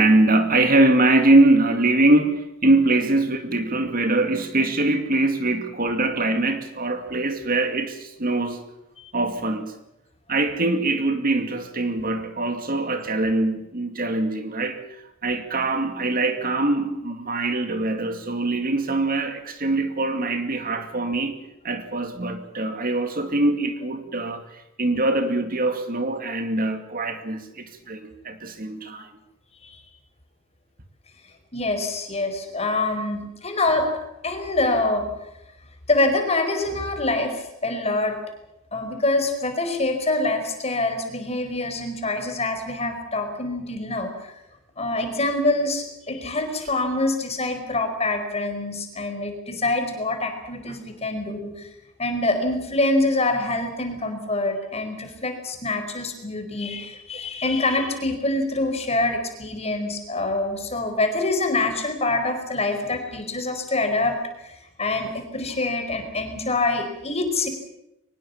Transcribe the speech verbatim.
and uh, I have imagined uh, living in places with different weather, especially place with colder climates or place where it snows often. I think it would be interesting but also a challenge challenging, right? I calm i like calm mild weather, so living somewhere extremely cold might be hard for me at first, but uh, I also think it would uh, enjoy the beauty of snow and uh, quietness it's bring at the same time. Yes, yes. Um, and all, and uh, the weather matters in our life a lot uh, because weather shapes our lifestyles, behaviors, and choices as we have talked until now. Uh, examples, it helps farmers decide crop patterns and it decides what activities we can do and uh, influences our health and comfort and reflects nature's beauty and connects people through shared experience. Uh, so, weather is a natural part of the life that teaches us to adapt and appreciate and enjoy each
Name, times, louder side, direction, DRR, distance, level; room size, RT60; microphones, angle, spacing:
voice 1, 0.0-8.6 9.1-9.7 10.3-21.4 21.6-29.1 50.7-50.8, right 2 dB, 45° right, 8 dB, 2.4 m, -22 dB
voice 2, 31.5-33.9 34.2-35.1 35.9-38.2 38.7-44.3 44.8-51.7 52.0-67.5, left 2 dB, 30° left, 6 dB, 4.9 m, -25 dB
23.5 x 21.0 x 7.2 m, 0.88 s
head